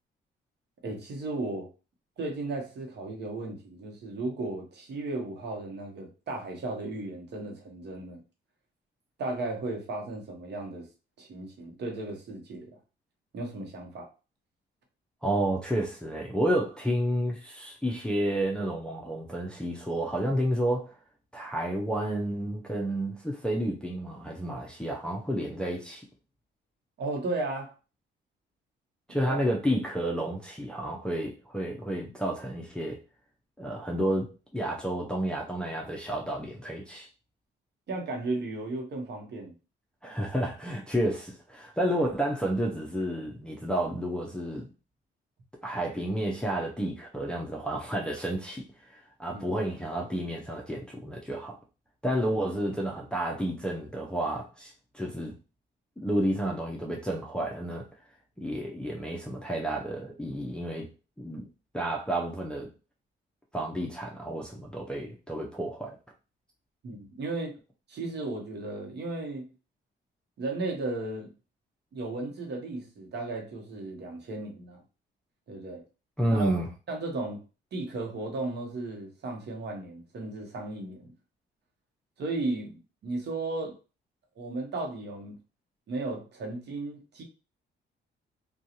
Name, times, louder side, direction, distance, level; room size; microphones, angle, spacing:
voice 1, 0.8-1.7 2.2-8.2 9.2-10.9 11.2-12.8 13.3-14.1 27.0-27.7 29.2-29.5 37.9-39.5 49.3-49.5 66.8-67.6 67.9-69.5 70.4-71.3 71.9-74.8 75.5-75.8 76.3-76.5 76.9-77.4 77.7-81.1 82.2-83.7 84.4-85.4 85.9-87.2, right 2 dB, 60° right, 1.0 m, -35 dB
voice 2, 15.2-21.0 21.3-26.0 29.1-33.0 33.6-37.1 40.0-44.7 45.6-51.6 52.0-55.3 56.0-57.9 58.4-60.9 61.2-61.4 61.7-62.7 63.5-66.0 76.2-76.7, right 1 dB, 5° left, 0.5 m, -30 dB
2.5 x 2.3 x 2.8 m
cardioid pair, 90°, 20 cm